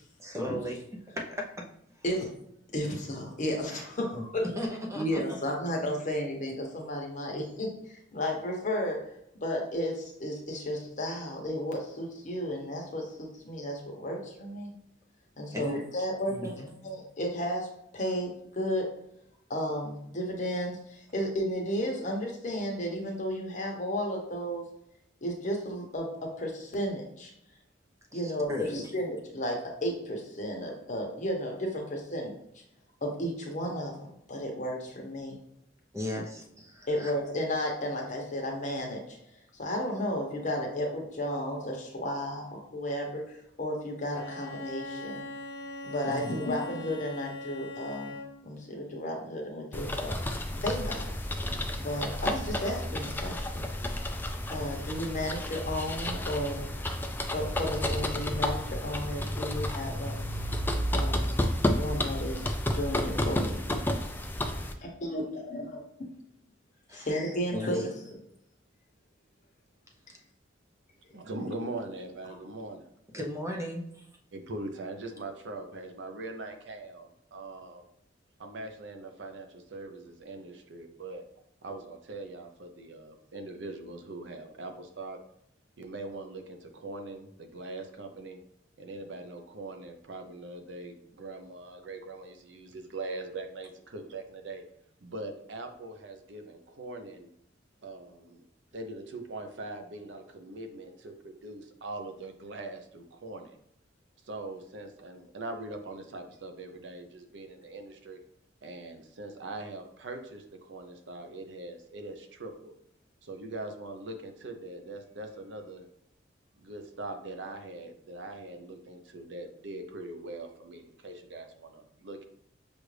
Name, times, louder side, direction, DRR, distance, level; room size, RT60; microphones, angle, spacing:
voice 1, 0.2-0.8 1.2-1.7 4.1-4.2 4.6-5.2 15.5-15.8 16.3-16.7 28.1-28.7 35.9-37.1 46.1-46.6 66.9-67.1 67.5-67.8 73.1-73.8, left 1 dB, 15° right, 0 dB, 0.8 m, -36 dB
voice 2, 2.7-4.4 4.9-9.0 9.4-14.7 15.4-16.5 16.8-18.9 19.5-24.6 25.2-27.3 28.1-32.3 33.0-35.4 36.9-39.2 39.5-45.2 45.8-48.1 48.4-50.2 50.5-51.1 51.8-53.7 54.5-56.7 57.3-60.1 60.9-61.3 61.8-63.6 65.0-65.8 66.9-68.2, equal, 40° left, 0 dB, 1.1 m, -33 dB
Bowed string instrument, 44.1-48.6, left 2 dB, 70° left, 0.9 m, -41 dB
sound 1, 49.7-64.7, left 1 dB, 10° left, 0.4 m, -31 dB
voice 3, 71.1-72.8 74.3-77.9 78.4-81.2 81.6-85.2 85.8-88.4 88.8-94.6 95.0-97.3 97.8-98.4 98.7-103.6 104.3-108.2 108.6-112.7 113.2-115.8 116.6-122.3, right 2 dB, 70° right, 5 dB, 0.6 m, -41 dB
6.2 x 2.5 x 3.3 m, 0.74 s
head